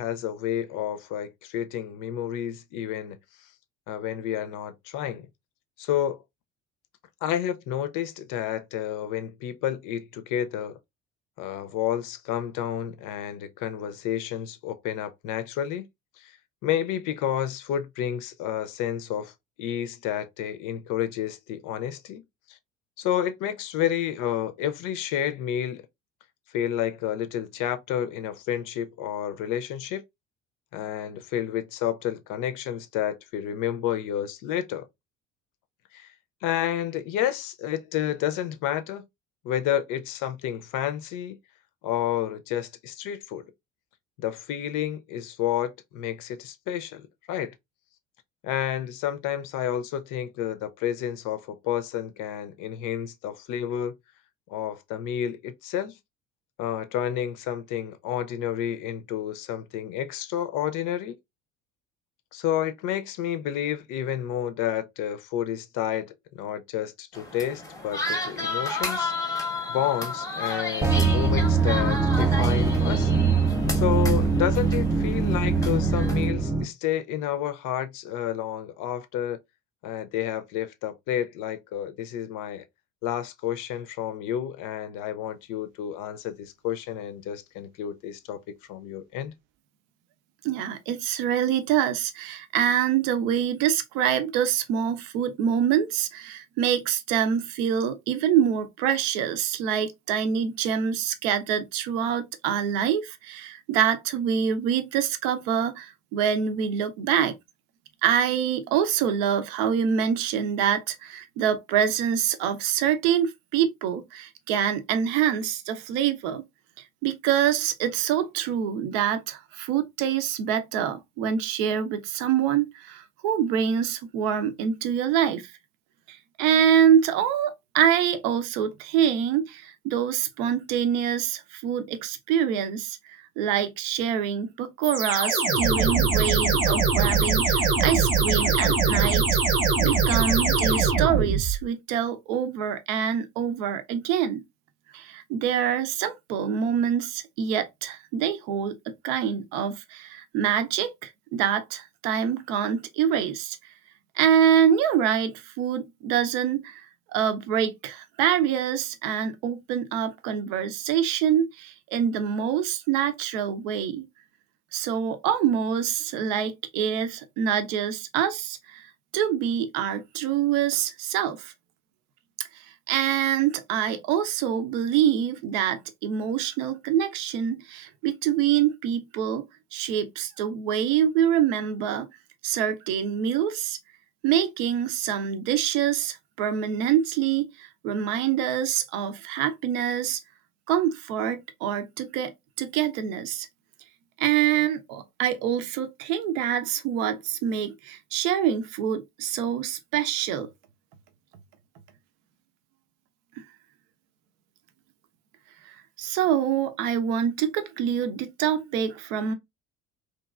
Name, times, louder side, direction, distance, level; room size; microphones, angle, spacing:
voice 1, 0.0-3.2 3.9-5.3 5.8-6.2 7.2-10.7 11.4-15.8 16.2-16.3 16.6-19.3 19.6-22.2 23.0-25.9 26.5-30.0 30.7-34.8 35.9-36.1 36.4-39.0 39.4-41.4 41.8-43.5 44.2-47.5 48.4-53.9 54.5-55.9 56.6-61.2 62.3-69.1 69.7-73.1 73.7-79.4 79.8-82.6 83.0-89.3, left 10 dB, 50° left, 0.6 m, -30 dB
sound 1, 67.1-76.3, left 2 dB, 10° left, 0.7 m, -33 dB
sound 2, 70.8-76.6, right 4 dB, 10° right, 0.4 m, -22 dB
voice 2, 90.4-107.4 108.0-116.4 117.0-125.5 126.1-139.2 139.8-144.4 144.9-153.6 154.2-156.9 157.1-164.0 164.7-168.9 169.1-171.5 172.9-179.4 179.7-182.1 182.4-183.8 184.2-190.2 190.7-192.3 192.6-193.5 194.2-200.5 206.0-209.3, right 9 dB, 65° right, 0.6 m, -25 dB
sound 3, 134.8-141.6, right 5 dB, 85° right, 0.9 m, -22 dB
2.8 x 2.5 x 2.3 m
hypercardioid pair, 55°, 39 cm